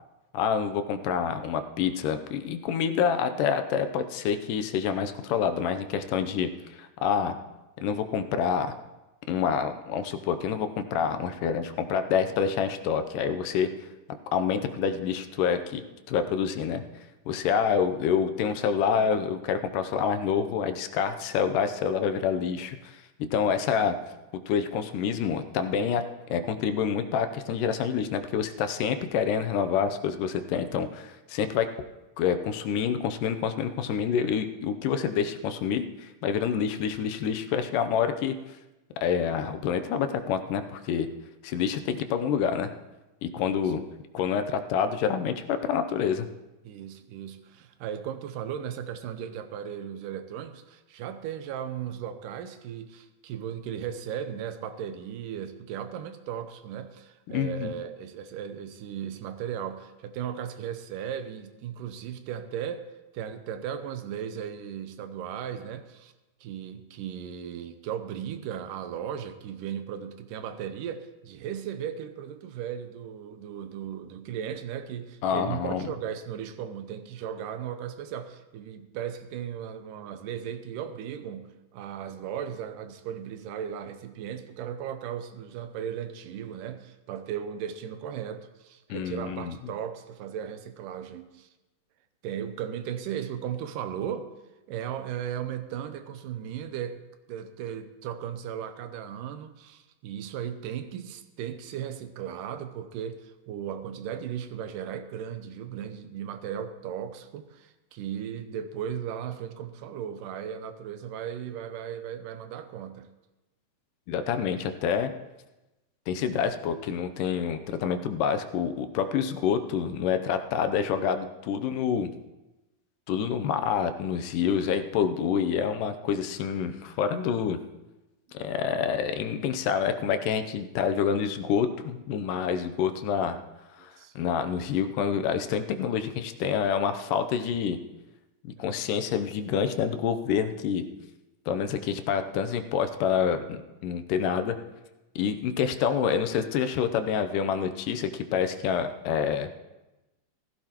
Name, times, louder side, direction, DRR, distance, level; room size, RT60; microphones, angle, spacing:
voice 1, 0.3-6.5 6.8-7.4 7.8-8.7 9.3-13.7 14.3-15.8 16.1-16.8 17.3-24.0 24.5-26.0 26.3-31.7 32.2-38.4 39.0-41.1 41.4-42.7 43.2-43.8 44.1-46.3 57.3-57.7 75.2-75.9 88.9-89.6 114.1-115.1 116.1-122.1 123.1-127.6 128.3-133.4 133.8-133.9 134.2-137.8 138.4-140.8 141.5-144.6 145.2-149.5, left 7 dB, 80° left, 8 dB, 2.3 m, -27 dB
voice 2, 43.4-43.7 46.6-62.9 63.1-66.1 66.4-91.5 92.2-94.3 94.7-97.0 97.3-113.1 133.8-134.1, right 9 dB, 80° right, 9 dB, 2.3 m, -36 dB
15.5 x 15.0 x 2.9 m, 1.0 s
omnidirectional pair, 3.8 m